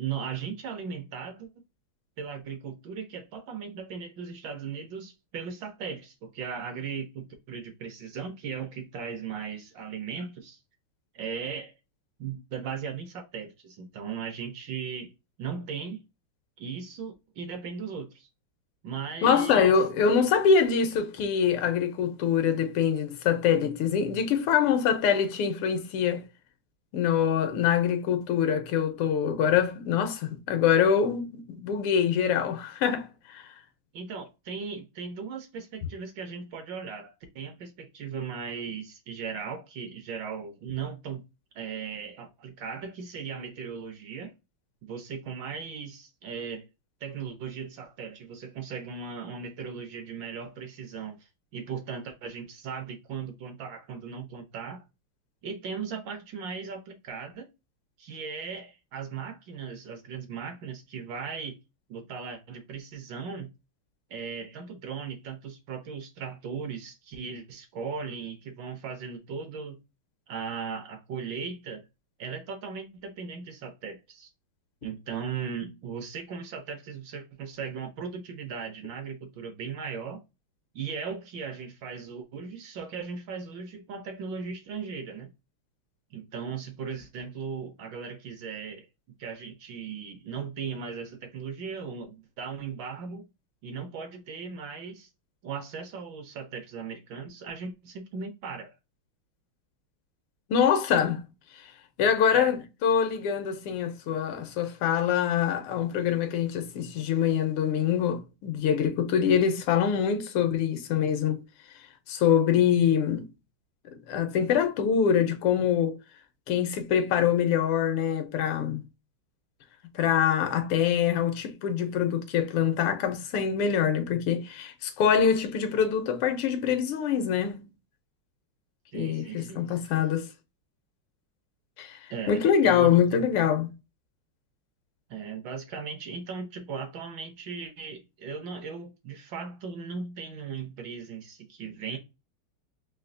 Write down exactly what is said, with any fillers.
No- A gente é alimentado pela agricultura que é totalmente dependente dos Estados Unidos pelos satélites, porque a agricultura de precisão, que é o que traz mais alimentos, é baseada em satélites. Então a gente não tem isso e depende dos outros. Nossa, eu, Mas eu não sabia disso que a agricultura depende de satélites. E de que forma um satélite influencia no, na agricultura que eu tô agora? Nossa, agora eu buguei geral. então tem, tem duas perspectivas que a gente pode olhar. Tem a perspectiva mais geral, que geral não tão é, aplicada, que seria a meteorologia. Você com mais é, tecnologia de satélite, você consegue uma, uma meteorologia de melhor precisão e, portanto, a gente sabe quando plantar, quando não plantar. E temos a parte mais aplicada, que é as máquinas, as grandes máquinas que vai botar lá de precisão, é, tanto o drone, tanto os próprios tratores que eles escolhem e que vão fazendo toda a, a colheita, ela é totalmente dependente de satélites. Então, você com os satélites, você consegue uma produtividade na agricultura bem maior, e é o que a gente faz hoje, só que a gente faz hoje com a tecnologia estrangeira, né? Então, se, por exemplo, a galera quiser que a gente não tenha mais essa tecnologia, ou dá um embargo e não pode ter mais o acesso aos satélites americanos, a gente simplesmente para. Nossa, eu agora estou ligando assim a sua, a sua fala a um programa que a gente assiste de manhã no domingo de agricultura e eles falam muito sobre isso mesmo, sobre a temperatura, de como quem se preparou melhor, né, para para a terra, o tipo de produto que ia plantar acaba saindo melhor, né? Porque escolhem o tipo de produto a partir de previsões, né? Sim, Que, sim, que são sim. passadas. Muito É, legal, e muito legal. é, basicamente, então, tipo, atualmente eu não, eu de fato não tenho uma empresa em si que vende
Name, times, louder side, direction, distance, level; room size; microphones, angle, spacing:
voice 1, 0.0-1.5 2.2-10.6 11.1-11.7 12.2-15.1 15.4-16.0 16.6-18.3 18.8-19.8 33.9-41.2 41.5-44.3 44.8-46.7 47.0-54.8 55.4-57.5 58.0-61.6 61.9-63.5 64.1-69.8 70.3-71.9 72.2-74.3 74.8-80.2 80.7-85.3 86.1-88.9 89.2-93.3 93.6-95.1 95.4-98.7 102.3-102.5 128.9-129.9 132.1-133.3 135.1-142.0, right 6 dB, 70° right, 1.2 m, -37 dB
voice 2, 19.2-26.3 26.9-33.5 100.5-101.3 102.0-111.4 112.1-113.3 113.9-116.0 116.5-118.8 119.9-127.7 128.9-130.3 131.8-132.0 132.3-133.7, left 7 dB, 85° left, 1.6 m, -24 dB
4.1 x 2.7 x 2.5 m
omnidirectional pair, 2.4 m